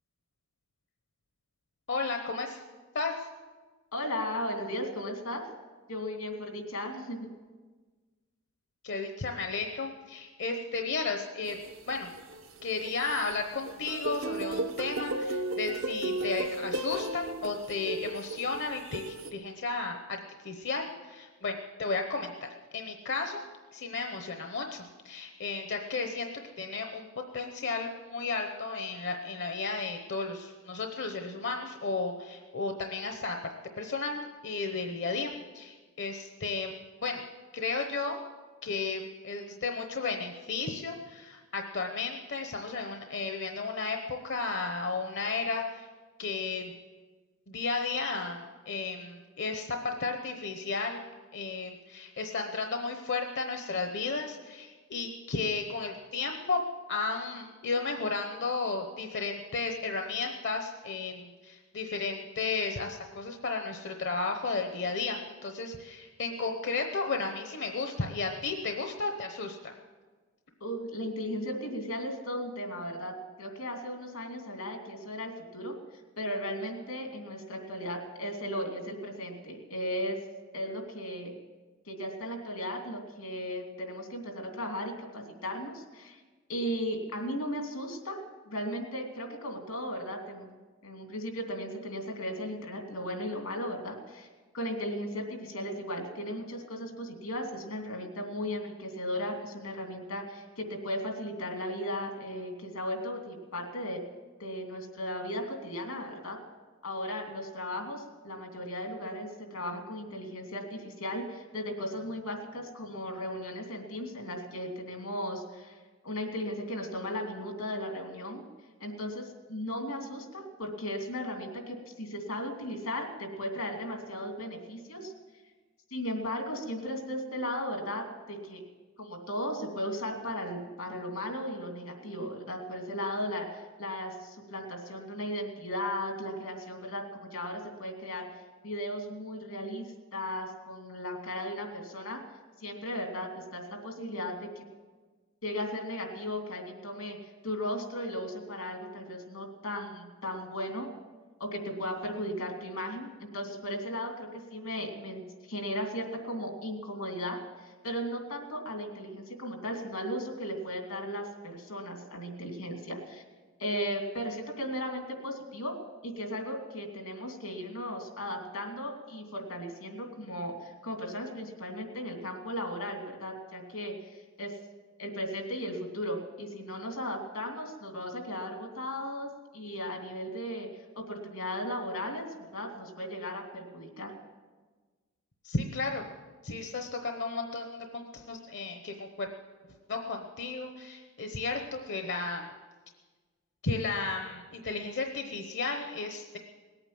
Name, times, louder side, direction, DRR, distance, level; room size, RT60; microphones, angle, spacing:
voice 1, 1.9-2.6 2.9-3.3 8.8-11.6 11.9-12.1 12.6-23.4 23.7-26.3 26.6-27.1 27.3-33.4 33.8-36.7 37.0-37.2 37.5-38.2 38.6-45.9 46.2-46.7 47.5-51.0 51.3-56.6 56.9-69.8 185.4-186.1 186.4-189.3 189.9-192.5 193.6-196.4, left 4 dB, 55° left, 4 dB, 0.9 m, -33 dB
voice 2, 3.9-5.4 5.9-7.3 70.6-75.7 76.2-80.2 80.5-81.3 81.9-86.2 86.5-88.2 88.4-94.3 94.5-104.0 104.4-106.4 106.8-115.8 116.0-118.4 118.8-125.1 125.9-128.6 129.0-138.3 138.6-142.2 142.6-144.6 145.4-147.2 147.4-150.9 151.4-155.2 155.5-163.2 163.6-165.7 166.0-174.6 175.0-184.1, equal, 90° left, 2 dB, 2.9 m, -36 dB
Charango improv, 11.5-13.3 13.7-19.3, right 2 dB, 70° right, 1.0 m, -35 dB
19.0 x 8.9 x 7.6 m, 1.4 s
head